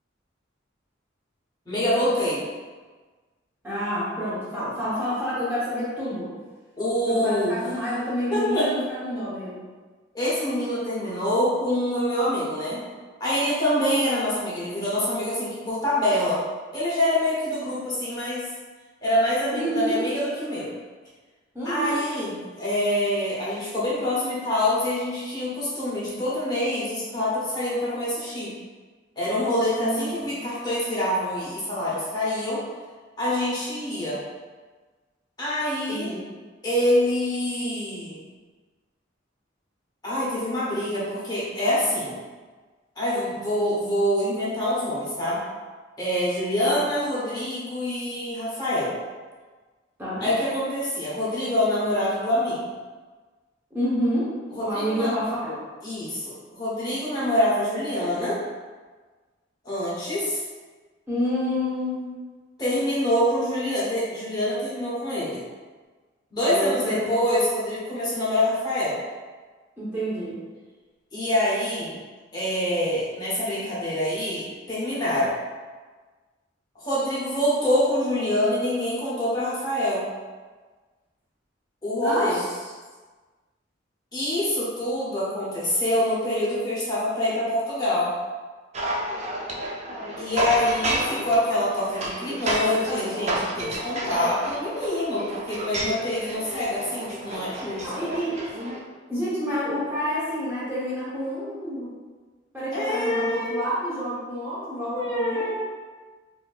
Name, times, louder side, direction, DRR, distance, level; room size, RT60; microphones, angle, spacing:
voice 1, 1.7-2.4 6.8-7.6 8.3-8.7 10.1-12.8 13.2-16.4 16.7-18.5 19.0-20.7 21.7-28.5 29.2-32.6 33.2-34.2 35.4-36.1 36.6-38.2 40.0-42.2 43.0-45.4 46.0-48.9 50.2-52.6 54.5-55.1 55.8-58.4 59.6-60.4 62.6-65.4 66.3-69.0 71.1-72.0 72.3-75.4 76.7-80.0 81.8-82.4 84.1-88.1 90.2-97.9 102.7-103.6 104.9-105.5, left 1 dB, 20° left, -9 dB, 1.0 m, -25 dB
voice 2, 3.6-6.3 7.1-9.6 19.5-20.0 21.5-22.0 29.8-30.3 35.9-36.2 46.6-46.8 50.0-50.3 53.7-54.3 54.6-55.6 61.1-62.1 66.4-67.2 69.8-70.4 82.0-82.7 97.8-98.4 99.1-102.0 102.5-105.5, equal, 10° right, -10 dB, 0.8 m, -28 dB
sound 1, 88.7-98.8, right 1 dB, 35° right, 0.4 m, -30 dB
4.3 x 2.6 x 2.3 m, 1.4 s
head